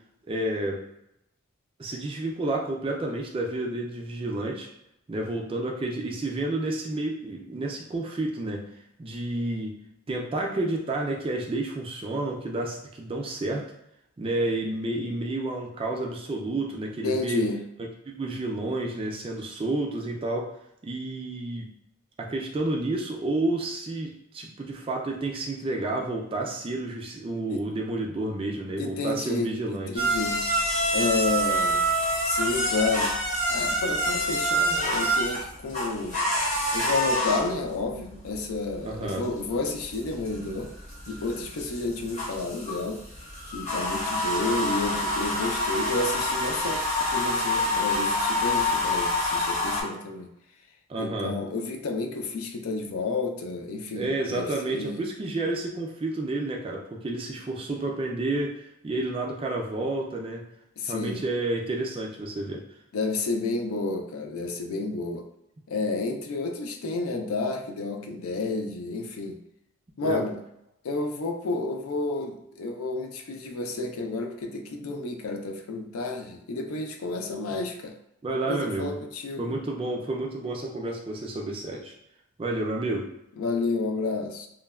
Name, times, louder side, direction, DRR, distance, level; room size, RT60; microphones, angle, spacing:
voice 1, 0.3-0.8 1.8-4.7 5.1-8.7 9.0-9.7 10.1-13.7 14.2-17.4 18.1-20.5 20.8-21.7 22.2-30.0 38.8-39.2 50.9-51.4 53.9-60.4 60.9-62.6 70.0-70.2 78.2-78.9 79.4-81.9 82.4-83.1, right 2 dB, 25° right, 0 dB, 0.3 m, -30 dB
voice 2, 17.0-17.6 27.5-27.6 28.8-30.4 30.9-31.9 32.2-33.1 33.5-36.2 36.7-40.7 41.1-43.0 43.5-50.3 51.0-55.0 60.8-61.2 62.9-65.3 65.7-69.4 70.0-70.4 70.8-77.9 78.3-79.6 83.4-84.5, left 3 dB, 85° left, 5 dB, 0.4 m, -30 dB
sound 1, 30.0-49.8, equal, 35° left, 0.7 m, -27 dB
3.0 x 2.1 x 2.2 m, 0.83 s
head